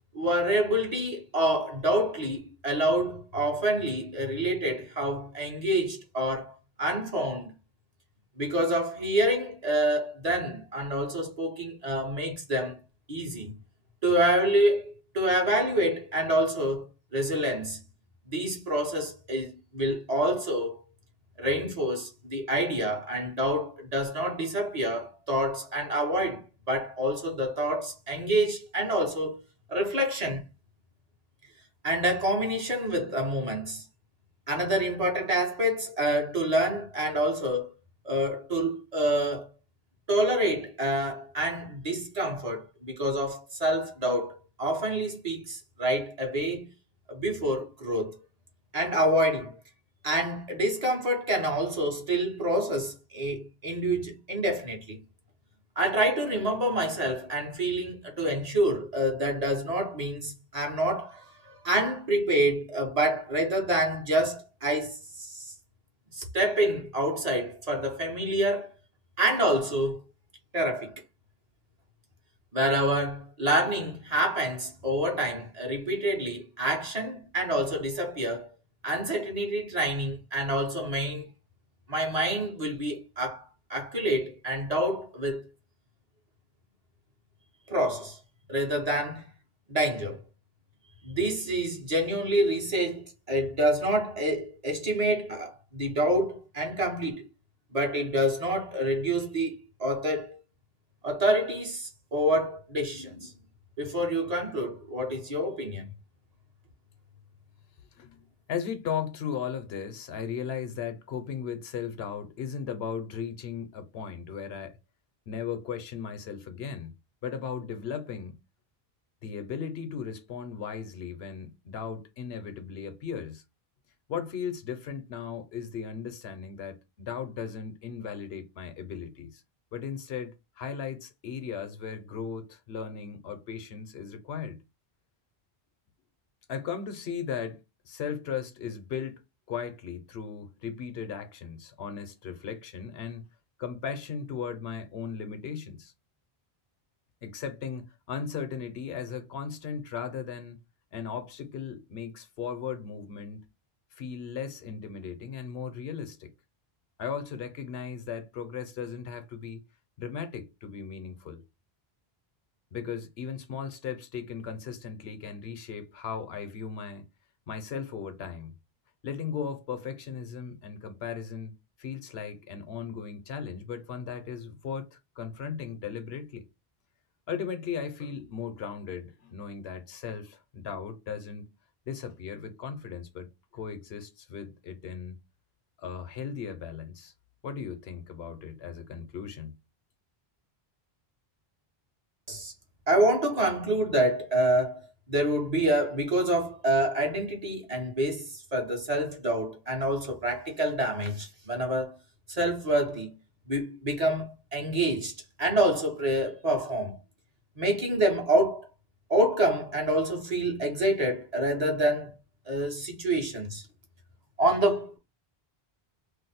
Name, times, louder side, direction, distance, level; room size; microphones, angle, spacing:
voice 1, 0.1-7.5 8.4-12.8 13.1-13.5 14.0-16.8 17.1-17.8 18.3-20.8 21.4-29.4 29.7-30.4 31.8-33.8 34.5-37.7 38.0-39.5 40.1-46.7 47.1-48.2 48.7-49.5 50.0-55.0 55.8-65.5 66.1-68.7 69.2-70.0 70.5-70.9 72.5-78.5 78.8-81.3 81.9-83.4 83.7-85.4 87.7-88.2 88.5-89.3 89.7-90.2 91.0-97.3 97.7-99.5 99.8-100.4 101.0-103.3 103.8-105.8 192.3-192.5 192.9-202.0 202.3-203.1 203.5-205.1 205.4-207.0 207.6-208.7 209.1-212.1 212.5-213.7 214.4-215.0, right 1 dB, 40° right, 0.9 m, -27 dB
voice 2, 108.0-114.8 115.3-116.9 117.2-118.4 119.2-123.4 124.1-129.4 129.7-134.6 136.5-139.2 139.5-143.2 143.6-145.9 147.2-150.6 150.9-153.5 153.9-156.3 157.0-159.6 160.0-161.4 162.7-167.1 167.5-168.5 169.0-176.4 177.3-181.5 181.9-185.2 185.8-187.1 187.4-189.6, left 7 dB, 80° left, 0.9 m, -37 dB
2.6 x 2.0 x 4.0 m
omnidirectional pair, 1.0 m